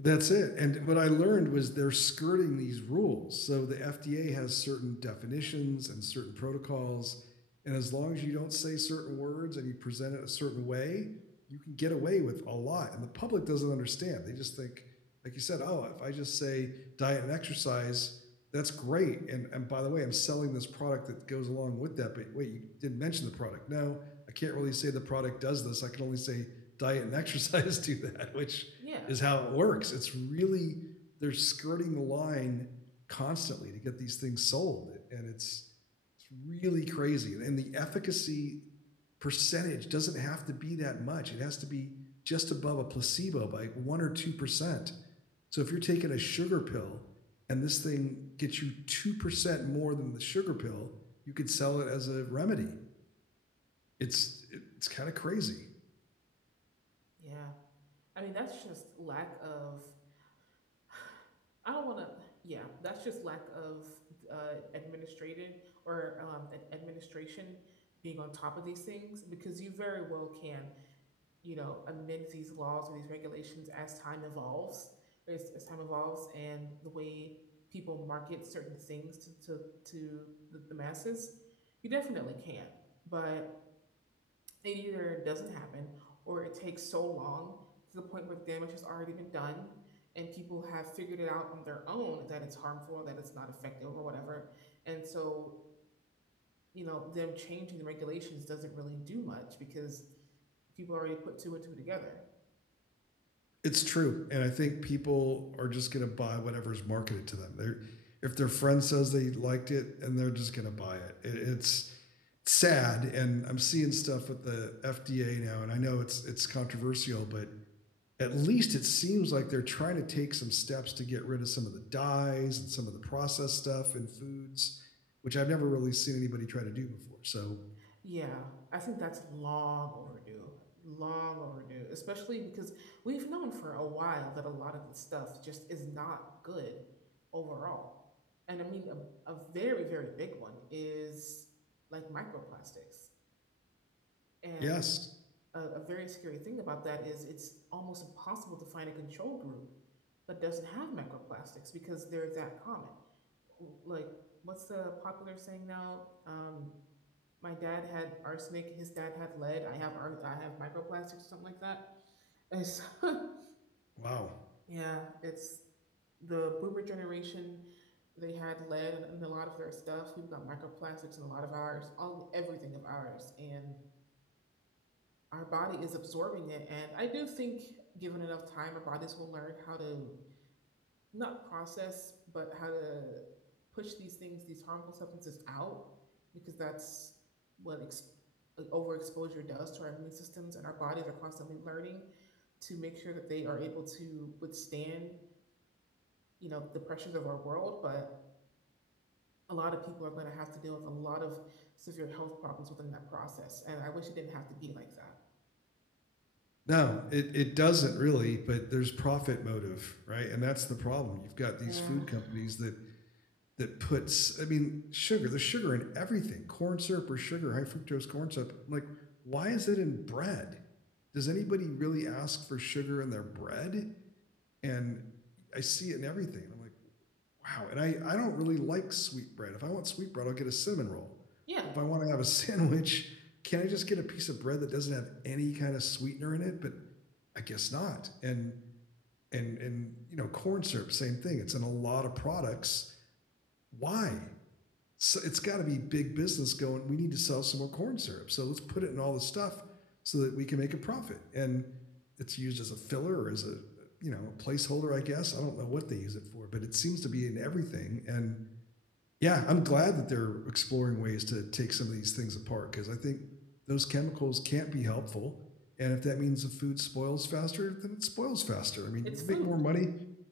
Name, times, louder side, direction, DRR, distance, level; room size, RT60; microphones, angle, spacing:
voice 1, 0.0-7.2 7.6-11.1 11.5-14.7 15.2-16.7 17.0-18.1 18.5-24.0 24.4-26.5 26.8-28.6 29.1-30.8 31.2-32.7 33.1-35.6 36.3-38.6 39.2-41.9 42.3-44.8 45.5-47.0 47.5-50.9 51.3-52.7 54.0-55.6 103.6-107.9 108.2-112.0 112.5-117.5 118.2-124.7 125.2-127.0 127.2-127.6 144.6-145.0 164.0-164.3 206.7-212.8 213.6-218.8 219.2-220.5 221.1-223.9 224.6-225.0 225.5-226.7 227.4-231.1 231.8-236.7 237.3-238.6 239.3-242.8 243.7-244.3 245.0-249.6 250.0-251.7 252.3-253.6 254.0-258.4 259.2-263.2 263.7-265.3 265.8-269.9, left 3 dB, 50° left, 11 dB, 0.8 m, -33 dB
voice 2, 28.8-29.1 57.2-57.6 58.1-59.9 60.2-60.3 60.9-61.3 61.6-65.6 65.8-67.6 68.0-70.7 71.4-74.9 75.3-77.3 77.7-81.3 81.8-82.7 83.0-83.5 84.6-87.5 87.9-89.7 90.1-95.5 96.7-100.0 100.8-102.2 127.8-136.8 137.3-137.9 138.5-141.4 141.9-142.9 144.4-144.8 145.5-149.6 150.3-152.9 153.6-154.1 154.4-156.7 157.4-161.8 162.5-163.2 164.7-165.5 166.2-167.8 168.2-173.8 175.3-180.2 181.1-183.3 183.7-185.8 186.3-187.1 187.6-188.0 188.6-192.0 192.6-195.1 196.4-198.1 199.5-205.1 211.6-212.4 231.5-231.7 269.0-269.6, right 2 dB, 70° right, 8 dB, 1.2 m, -41 dB
9.0 x 8.1 x 7.6 m, 0.85 s
head